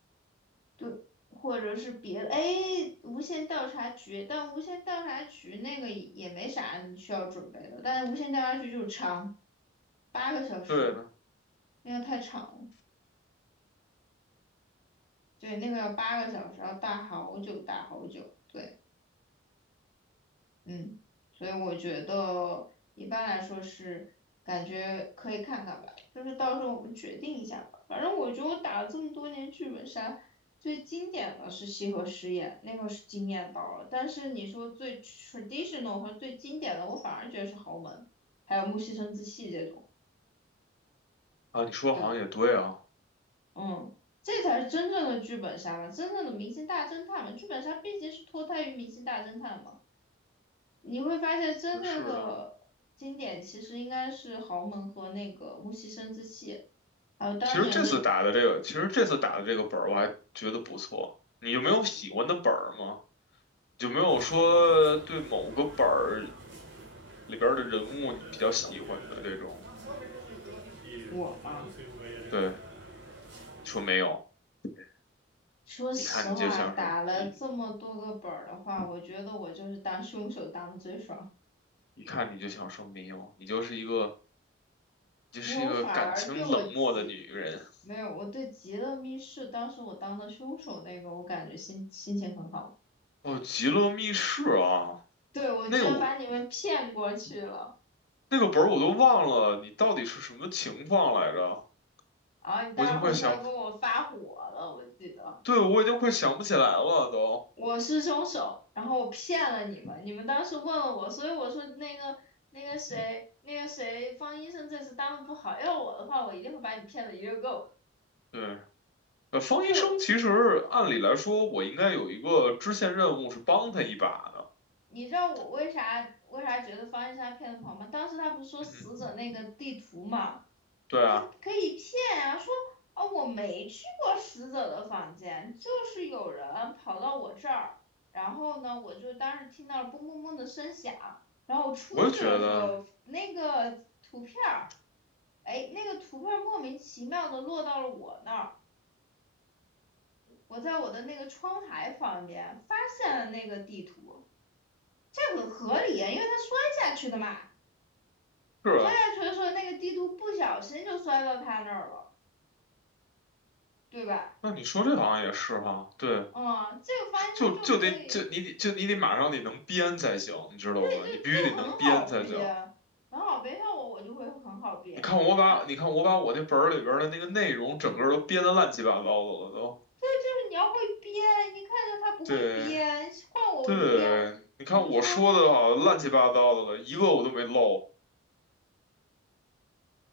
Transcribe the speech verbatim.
对，或者是别的，哎，无线调查局，但无线调查局那个也没啥你需要准备的，但是无线调查局就是长，八个小时，对的，那个太长了。对，那个要八个小时，要大好久大好久，对，嗯，所以我觉得一般来说是感觉可以看看吧，就是到时候我们决定一下吧。反正我觉得我打了这么多年剧本杀，最经典的是西河实验，那个是惊艳到了。但是你说最 traditional 和最经典的，我反而觉得是豪门，还有木西生之系这种。啊，你说的好像对，也对啊。嗯，这才是真正的剧本杀嘛，真正的明星大侦探嘛。剧本杀毕竟是脱胎于明星大侦探嘛。你会发现真正是的，的经典其实应该是豪门和那个木西生之系，还有当其实这次年的，打的这个，其实这次打的这个本儿我还觉得不错。你有没有喜欢的本儿吗？有没有说对某个本儿里边儿的人物你比较喜欢的这种？我嘛，对，说没有，说你看你就实话，像是打了这么多个本儿的话，我觉得我就是当凶手当的最爽。一看你就想说没有，你就是一个，你就因为我是一个感反而对我情冷漠的女极人。没有，我对极乐密室当时我当的凶手那个，我感觉心心情很好。哦，极乐密室啊，对，我居然把那个我你们骗过去了。那个本儿我都忘了，你到底是什么情况来着？啊！你我已经当时好像快想，跟我发火了，我记得。对，我已经快想不起来了都。我是凶手，然后我骗了你们，你们当时问了我，所以我说那个那个谁那个谁方医生这次当的不好，要我的话，我一定会把你骗的一溜够。对，呃，方医生就其实按理来说，我应该有一个支线任务是帮他一把的。你知道我为啥为啥觉得方医生他骗的不好吗？当时他不是说死者那个地图嘛，他对啊，可以骗啊，说啊我没去过死者的房间，就是有人跑到我这儿，然后呢，我就当时听到了嘣嘣嘣的声响，然后出去我也觉得，的时候那个图片儿，哎，那个图片莫名其妙的落到了我那儿，我在我的那个窗台旁边发现了那个地图，这很合理，因为他摔下去的嘛，摔是啊，下去的时候那个地图不小心就摔到他那儿了，对吧？那你说这好像也是哈，对，嗯，这个方医生就就就得就可以，你得就你得马上得能编才行，你知道吗？你对，必须得能就就很好编才行。编，很好编，像我我就会很好你编。看我把你看我把我那本儿里边儿的那个内容整个都编得乱七八糟的了都。对，就是你要会编，你看着他不会对编，换我我就编，对，你看我我就说，说的好乱七八糟的了，一个我都没漏。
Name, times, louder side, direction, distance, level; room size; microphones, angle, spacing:
voice 1, 1.4-9.3 10.1-10.9 11.8-12.7 15.4-18.3 18.5-18.7 20.7-20.9 21.4-22.6 23.0-24.0 24.5-25.9 26.1-27.6 27.9-30.2 30.6-38.0 38.5-39.8 41.9-42.1 43.6-43.9 44.2-49.7 50.8-52.5 53.0-56.6 57.2-58.0 71.1-71.7 75.7-81.3 85.4-86.7 87.0-87.1 87.8-92.7 95.3-97.7 102.4-105.4 107.6-112.2 112.5-117.7 119.6-119.9 124.9-130.4 131.1-137.7 138.1-141.2 141.5-142.8 143.1-143.8 144.1-144.7 145.4-148.5 150.3-154.2 155.1-157.5 158.8-162.0 163.9-164.3 166.3-168.2 170.8-172.7 173.1-175.0 175.5-175.6 180.0-184.3 184.7-185.2, left 2 dB, 35° left, 2.9 m, -34 dB
voice 2, 10.7-11.0 41.5-42.8 51.8-52.3 57.5-60.1 60.3-61.1 61.4-63.0 63.8-66.3 67.3-69.6 72.3-72.6 73.6-74.2 76.1-76.9 82.1-84.1 85.3-87.7 93.2-95.0 95.7-96.0 98.3-101.6 102.8-103.4 105.4-107.4 118.3-118.6 119.3-124.4 130.9-131.2 141.9-142.7 158.6-158.9 164.4-166.2 167.4-172.5 175.0-179.7 182.3-182.7 183.7-184.3 184.7-187.8, left 2 dB, 60° left, 1.5 m, -27 dB
sound 1, 64.1-73.9, right 1 dB, 65° right, 2.4 m, -46 dB
7.8 x 5.3 x 3.1 m
head